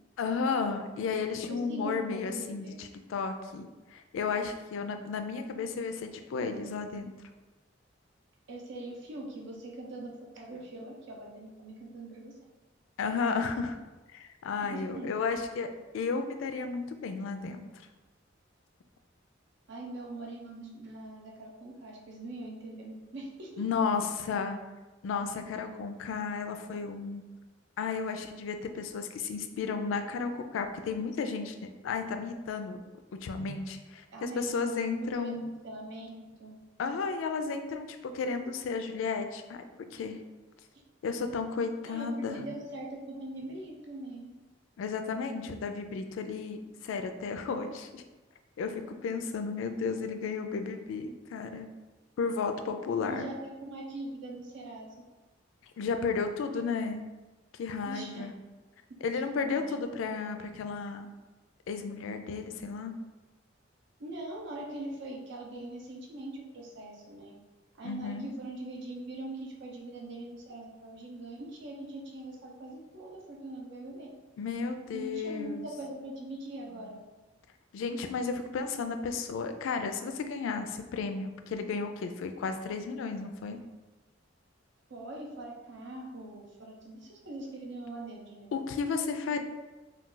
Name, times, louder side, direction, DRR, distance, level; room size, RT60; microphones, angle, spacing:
voice 1, 0.2-7.1 13.0-13.8 14.1-17.7 23.6-24.6 25.0-27.2 27.8-31.5 31.8-32.8 33.2-35.4 36.8-39.6 39.9-40.2 41.0-42.4 44.8-48.0 48.6-51.7 52.2-53.3 55.8-57.0 57.6-58.3 59.0-61.1 61.7-63.0 67.8-68.3 74.4-75.7 77.7-83.6 88.5-89.4, left 5 dB, 80° left, 7 dB, 0.3 m, -33 dB
voice 2, 1.5-2.9 8.5-12.4 14.6-15.2 19.7-23.6 33.4-33.5 34.1-36.6 41.8-44.3 53.0-54.9 57.9-58.3 58.9-59.0 59.3-59.6 64.0-67.3 67.7-74.1 74.9-77.0 84.9-88.5, right 2 dB, 65° right, 0 dB, 0.6 m, -42 dB
2.3 x 2.3 x 3.7 m, 1.2 s
head